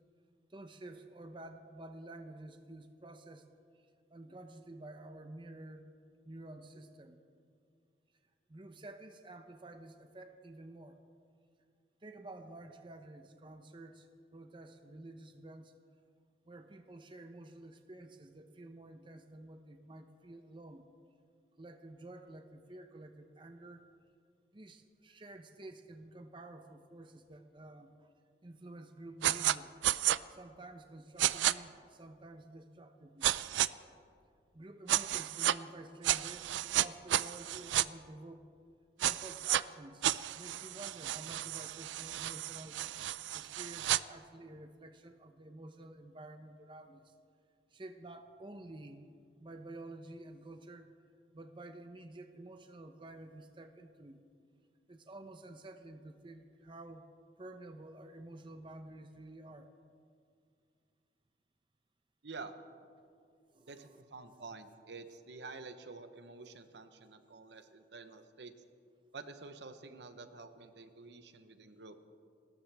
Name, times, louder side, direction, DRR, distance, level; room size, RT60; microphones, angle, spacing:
voice 1, 0.5-3.5 3.7-5.9 6.2-7.2 8.5-11.0 12.0-15.7 16.4-20.9 21.6-23.9 24.5-28.1 28.4-29.7 30.3-33.3 34.5-38.5 39.0-43.0 43.3-47.1 47.7-49.1 49.4-50.9 51.3-54.2 54.9-57.1 57.4-59.8 63.5-64.5, right 2 dB, 25° right, 7 dB, 0.7 m, -51 dB
sound 1, 29.2-29.6 29.8-30.2 31.2-31.5 33.2-33.7 34.9-35.6 36.0-37.9 39.0-39.6 40.0-44.0, right 13 dB, 90° right, 0.4 m, -32 dB
voice 2, 62.2-62.5 63.7-68.5 69.1-72.0, right 3 dB, 70° right, 9 dB, 1.0 m, -49 dB
29.5 x 13.5 x 3.5 m, 2.3 s
head